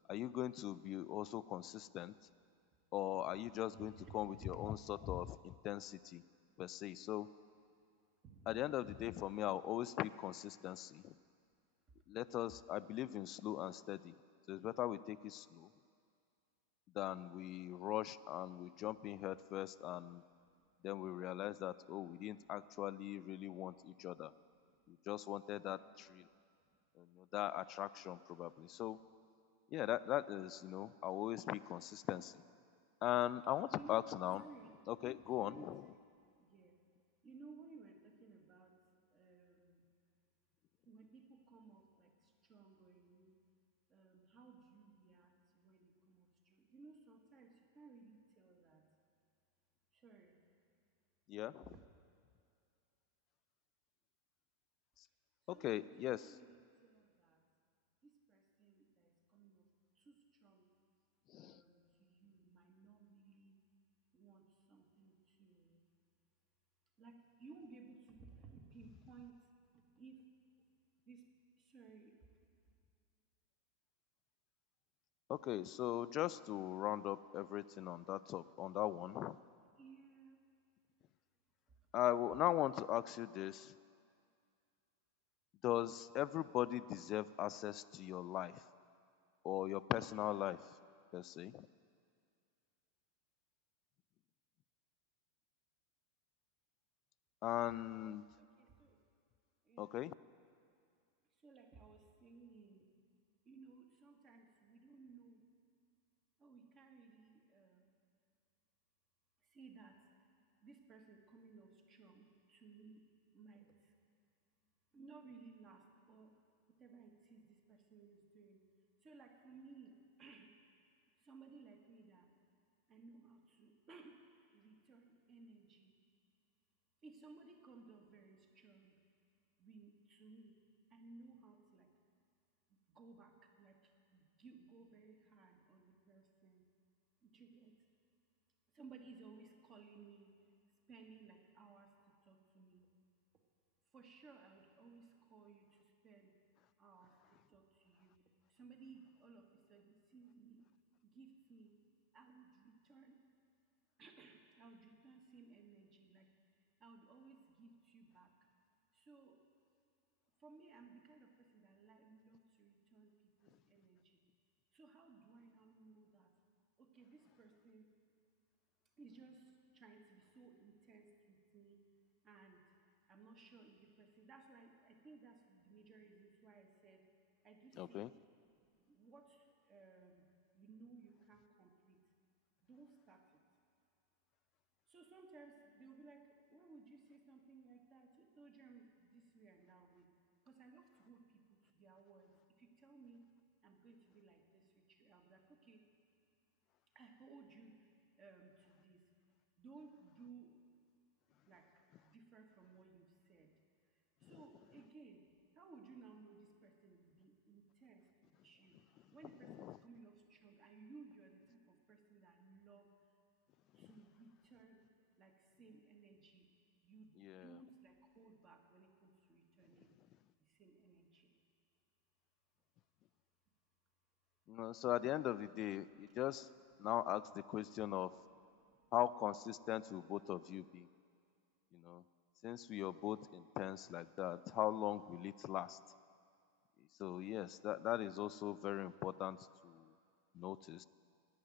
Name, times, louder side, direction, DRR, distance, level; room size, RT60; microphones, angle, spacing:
voice 1, 0.1-2.1 2.9-6.2 6.6-7.3 8.5-11.1 12.1-14.2 14.5-15.7 16.9-20.2 20.8-24.3 24.9-26.3 27.0-29.0 29.7-32.3 33.0-34.4 34.9-35.8 51.3-51.7 55.5-56.3 61.3-61.6 75.3-79.4 81.9-83.7 85.6-88.6 89.4-90.6 91.1-91.7 97.4-98.2 99.8-100.1 177.8-178.1 209.6-209.7 213.8-213.9 217.2-217.5 224.5-226.5 226.8-228.1 228.9-230.9 231.7-232.0 232.4-235.8 237.0-239.4 239.6-239.9 240.3-240.9, left 14 dB, 35° left, 17 dB, 0.3 m, -40 dB
voice 2, 1.0-2.2 3.7-4.7 6.4-6.5 8.2-8.6 11.4-11.5 18.5-18.6 19.8-19.9 20.4-20.7 21.8-22.8 23.4-24.9 25.5-26.1 26.6-26.8 28.4-28.8 33.7-34.1 34.3-34.8 35.4-36.8 37.2-38.8 39.1-39.8 40.8-43.3 43.9-48.8 49.9-50.4 51.7-51.8 55.4-57.4 58.0-59.7 59.9-60.6 61.3-63.6 64.1-65.9 67.0-70.3 71.1-72.2 79.8-80.4 81.7-81.8 98.4-99.0 99.6-100.0 101.3-102.8 103.4-105.4 106.4-108.0 109.4-110.1 110.6-113.1 113.3-113.9 114.9-116.3 116.8-118.6 119.0-120.5 121.1-122.3 122.9-125.9 127.0-129.0 129.6-130.5 130.9-131.9 132.7-136.6 137.2-137.7 138.7-140.4 140.9-142.9 143.9-146.3 146.8-148.1 148.5-150.6 151.0-151.7 152.1-153.2 154.0-156.3 156.8-158.3 158.9-159.4 160.4-164.2 164.7-166.3 166.8-167.9 169.0-171.8 172.2-172.6 173.1-177.0 177.4-178.1 178.5-180.2 180.5-182.0 182.6-183.4 184.9-190.1 190.4-192.3 192.6-193.2 193.6-195.8 196.9-197.9 198.2-199.1 199.6-200.6 201.5-203.5 204.2-208.8 209.1-212.9 213.7-214.8 215.2-216.5 216.8-217.2 217.4-219.9 220.4-221.4 225.9-226.2 228.2-228.9, right 4 dB, 30° right, 3 dB, 1.7 m, -61 dB
11.0 x 9.4 x 9.2 m, 2.3 s
figure-of-eight pair, 90°, 0 cm